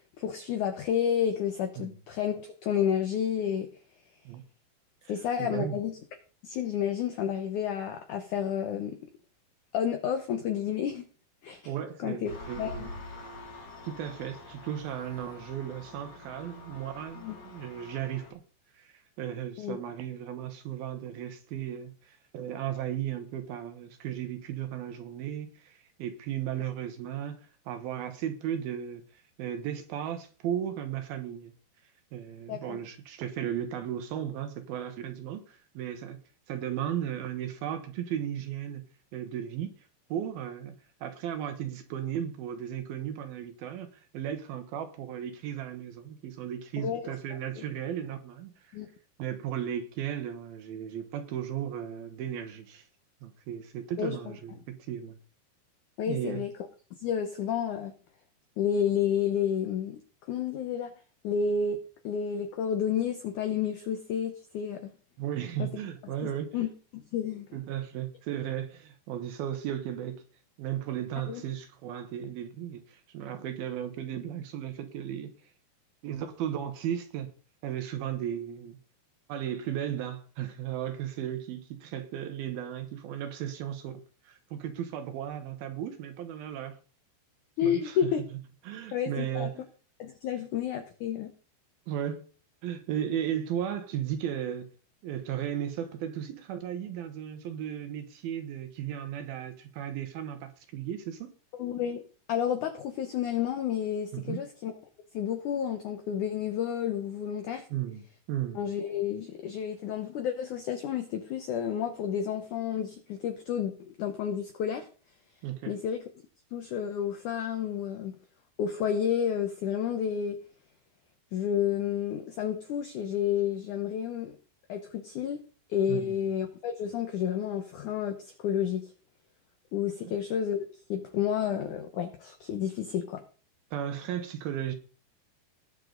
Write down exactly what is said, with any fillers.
poursuive après et que ça te prenne toute ton énergie. Et c'est ça, à mon avis, qui est difficile, j'imagine, enfin, d'arriver à, à faire euh, on-off, entre guillemets, Ouais, quand c'est t'es... c'est- Ouais. tout à fait. Tu touches à un enjeu là, central. Moi, euh, j'y arrive pas. Euh, ça Mm. m'arrive vraiment souvent de rester euh, euh, envahi un peu par euh, ce que j'ai vécu durant la journée et puis malheureusement avoir assez peu de, euh, d'espace pour euh, ma famille. Euh, bon, là, D'accord. je, je te fais le, le tableau sombre, hein, c'est pas la fin du monde, mais ça, ça demande euh, un effort puis toute une hygiène euh, de vie pour, euh, après avoir été disponible pour des inconnus pendant huit heures, l'être encore pour euh, les crises à la maison, qui sont des crises Ouais, tout à fait ça. naturelles et normales Mm. mais pour lesquels euh, j'ai j'ai pas toujours euh, d'énergie. Donc, c'est c'est tout Oui, un je enjeu, comprends. effectivement. Oui, Et c'est euh, vrai, comme on dit euh, souvent, euh, les, les, les, comment on dit déjà? Les, les, les cordonniers sont pas les mieux chaussés, tu sais. euh, oui, Enfin, c'est parce oui, que c'est oui, compliqué. tout à fait. C'est vrai. On dit ça aussi au Québec. Même pour les Ah oui, dentistes, je crois. Des, des- des- je me rappelle qu'il y avait un peu des blagues sur le fait que les, les orthodontistes avaient souvent des, pas les plus belles dents, alors que c'est eux qui, qui traitent les dents, qui font une obsession sur pour que tout soit droit dans ta bouche, mais pas dans la leur. Bref. ouais, c'est ça. Mais Toute toute la journée après. euh. euh, ouais. Et, et- et toi, tu dis que tu aurais aimé ça peut-être aussi travailler dans une sorte de métier de, qui vient en aide à, tu parles des femmes en particulier, c'est ça? Oui. Alors, pas professionnellement, mais c'est quelque Mhm. chose qui m'intéressait beaucoup en tant que bénévole ou volontaire. Hmm. Enfin, Hmm. j'ai j'ai- j'ai été dans beaucoup d'associations, mais c'était plus, euh, moi, pour des enfants en difficulté, plutôt d'un point de vue scolaire. Mais OK. c'est vrai que tout ce qui touche euh, aux femmes ou euh, au foyer, euh, c'est vraiment des... Je... Ça me touche et j'ai... j'aimerais euh, être utile. Hmm. Et en fait, je sens que j'ai vraiment un frein euh, psychologique, où c'est quelque chose qui est pour moi, euh, ouais, qui est difficile, quoi. T'as un frein psychologique.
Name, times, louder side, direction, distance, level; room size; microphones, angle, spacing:
voice 1, 0.2-3.7 5.1-6.0 6.4-9.0 9.7-11.1 11.4-11.7 12.0-12.3 12.6-12.9 17.2-17.4 19.6-19.8 32.5-32.8 46.8-47.1 47.6-47.7 48.7-48.9 54.0-54.4 56.0-56.5 57.0-57.9 58.6-60.0 60.3-60.9 61.2-61.8 62.0-64.9 65.6-65.7 66.2-67.5 71.3-71.4 87.6-88.2 88.9-89.5 90.0-91.3 101.6-102.0 102.3-104.7 105.1-107.7 108.6-114.9 115.7-116.0 116.5-118.2 118.6-120.4 121.3-124.4 124.7-125.4 125.7-128.9 129.7-130.6 130.9-133.2, left 8 dB, 85° left, 1.7 m, -30 dB
voice 2, 5.4-5.8 11.7-12.9 13.8-18.4 18.7-31.5 32.1-36.2 36.5-38.8 39.1-39.7 40.1-40.7 41.0-48.7 49.2-52.9 53.2-55.2 56.1-56.4 65.2-66.6 67.5-70.2 70.6-75.3 76.0-77.3 77.6-78.8 79.3-86.8 87.6-88.1 88.6-89.6 91.9-92.2 92.6-94.7 95.0-101.3 104.1-104.4 107.7-108.0 108.3-108.6 115.4-115.8 125.9-126.2 133.7-134.7, right 10 dB, 70° right, 2.6 m, -35 dB
Engine, 12.3-18.3, left 2 dB, 45° left, 3.4 m, -45 dB
20.0 x 6.7 x 3.9 m
omnidirectional pair, 5.0 m